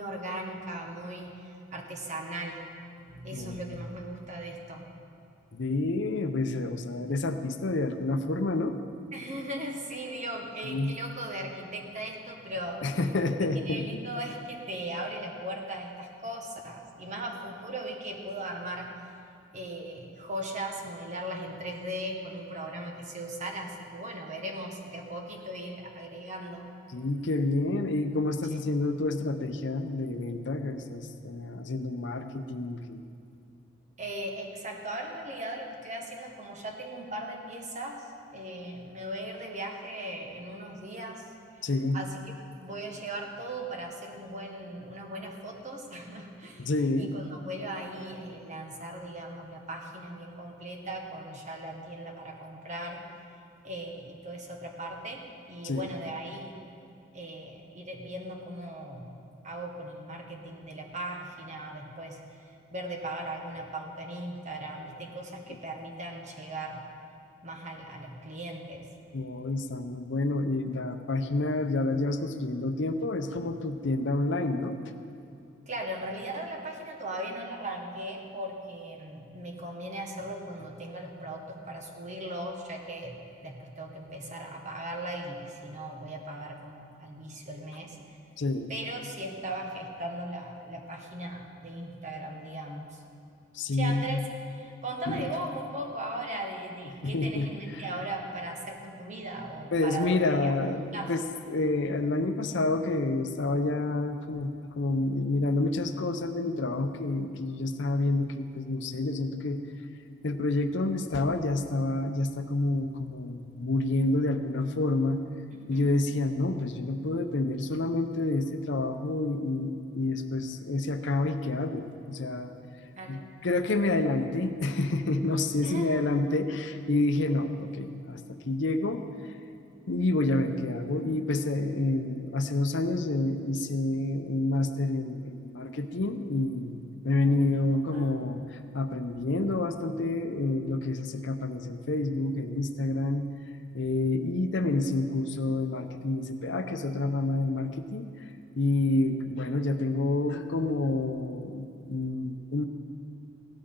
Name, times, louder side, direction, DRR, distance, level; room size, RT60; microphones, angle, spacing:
voice 1, 0.0-2.7 3.1-4.9 9.1-12.9 13.3-18.9 19.5-26.7 28.5-28.6 34.0-41.3 41.9-46.7 47.0-53.0 53.6-56.5 57.1-59.2 59.4-62.4 62.7-66.8 67.4-68.9 75.7-88.2 88.7-93.0 93.7-94.3 94.5-101.1 102.5-102.7 115.5-115.9 122.9-123.2 125.6-126.0 137.3-137.5 137.9-138.2, right 1 dB, 40° right, 2 dB, 1.4 m, -38 dB
voice 2, 3.3-3.7 5.5-8.8 10.6-10.9 12.8-14.0 26.9-33.0 41.6-42.0 46.6-47.1 55.6-55.8 69.1-74.8 88.4-88.7 93.5-94.2 95.1-95.3 97.0-97.8 99.7-101.2 101.5-109.6 110.2-115.2 115.7-122.5 123.1-129.0 129.9-143.3 143.7-148.1 148.6-152.7, left 2 dB, 65° left, 8 dB, 0.7 m, -29 dB
16.5 x 12.5 x 3.8 m, 2.5 s
head